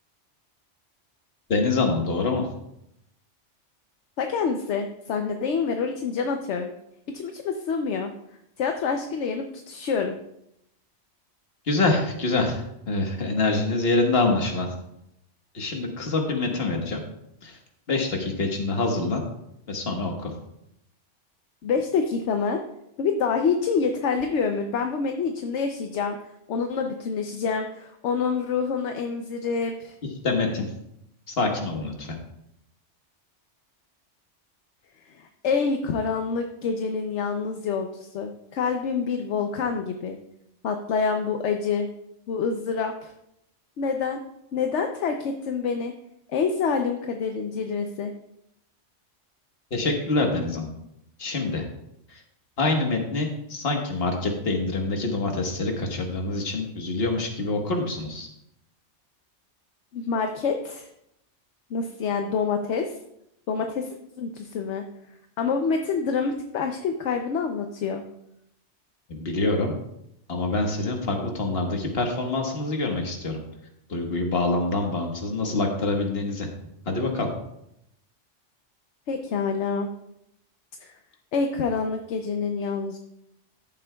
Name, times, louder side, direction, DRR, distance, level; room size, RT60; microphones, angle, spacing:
voice 1, 1.5-2.5 11.7-14.7 15.5-17.0 17.4-17.6 17.9-19.2 19.7-20.3 30.2-30.7 31.3-32.1 49.7-50.7 51.2-51.7 52.1-52.2 52.6-58.3 69.1-69.7 70.3-73.4 73.9-76.5 76.9-77.3, left 3 dB, 55° left, 2 dB, 1.6 m, -25 dB
voice 2, 4.2-6.7 7.1-8.1 8.6-10.1 21.6-22.6 23.0-26.2 26.5-30.0 35.1-40.2 40.6-41.9 42.3-43.1 43.8-44.2 44.5-45.9 46.3-48.1 59.9-60.9 61.7-63.0 63.5-63.9 64.2-64.8 65.4-68.0 79.1-79.9 80.8-80.9 81.3-83.0, left 5 dB, 75° left, 5 dB, 1.0 m, -27 dB
14.0 x 7.4 x 2.3 m, 0.81 s
omnidirectional pair, 1.2 m